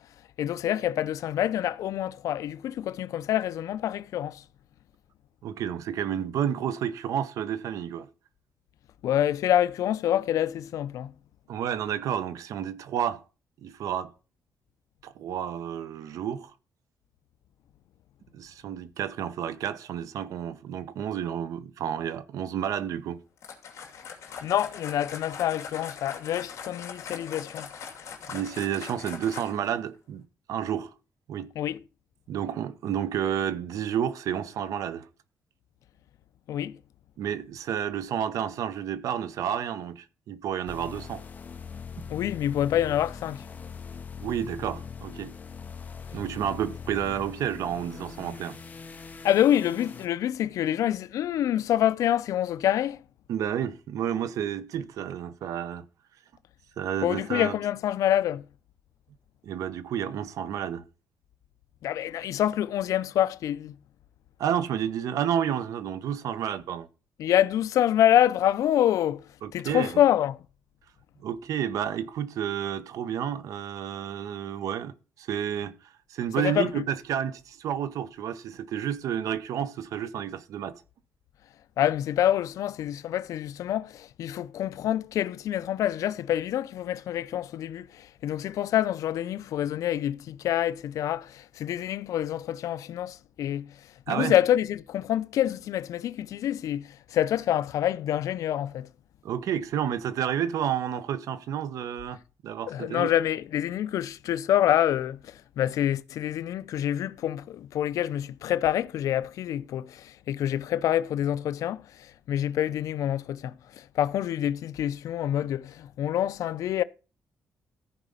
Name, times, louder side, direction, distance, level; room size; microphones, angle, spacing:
voice 1, 0.4-4.4 9.0-11.1 24.4-27.7 31.6-31.8 36.5-36.8 42.1-43.4 49.2-53.0 57.0-58.4 61.8-63.7 67.2-69.2 69.5-70.4 76.4-76.8 81.8-93.7 94.1-98.9 102.7-111.8 112.3-116.8, left 11 dB, 75° left, 0.5 m, -26 dB
voice 2, 5.4-8.1 11.5-13.2 13.6-14.1 15.0-16.5 18.3-23.2 28.3-30.2 30.5-30.9 31.3-31.5 32.3-35.1 37.2-41.2 44.2-45.3 46.1-48.6 53.3-55.8 56.8-57.5 59.4-60.8 64.4-66.9 69.4-69.9 71.2-75.8 76.1-80.8 94.1-94.3 99.2-102.2 102.4-103.1, right 9 dB, 75° right, 0.9 m, -30 dB
sound 1, 23.4-29.7, left 7 dB, 60° left, 2.6 m, -41 dB
sound 2, 40.7-50.1, left 6 dB, 30° left, 1.1 m, -41 dB
14.0 x 4.9 x 5.5 m
cardioid pair, 160°, 6 cm